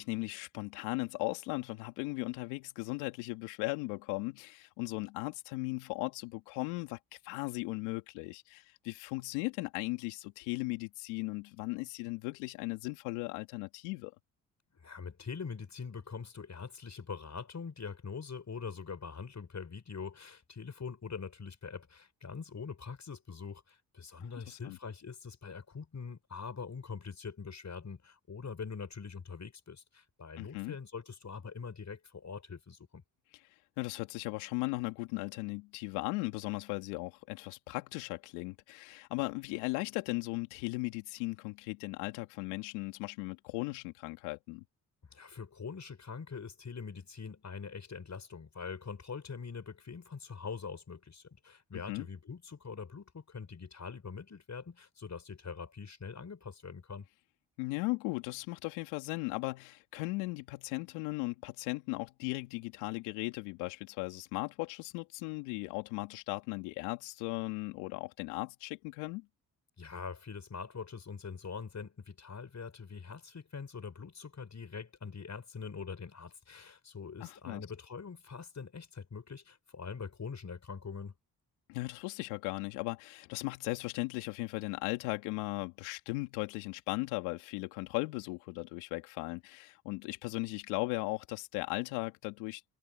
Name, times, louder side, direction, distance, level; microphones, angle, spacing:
voice 1, 0.0-7.0 7.2-14.1 24.4-24.8 30.4-30.8 33.8-44.6 51.7-52.1 57.6-69.3 77.2-77.6 81.7-92.7, left 24 dB, 85° left, 3.0 m, -37 dB
voice 2, 14.8-33.0 45.1-57.1 69.8-81.1, left 5 dB, 40° left, 6.1 m, -43 dB
hypercardioid pair, 50°, 41 cm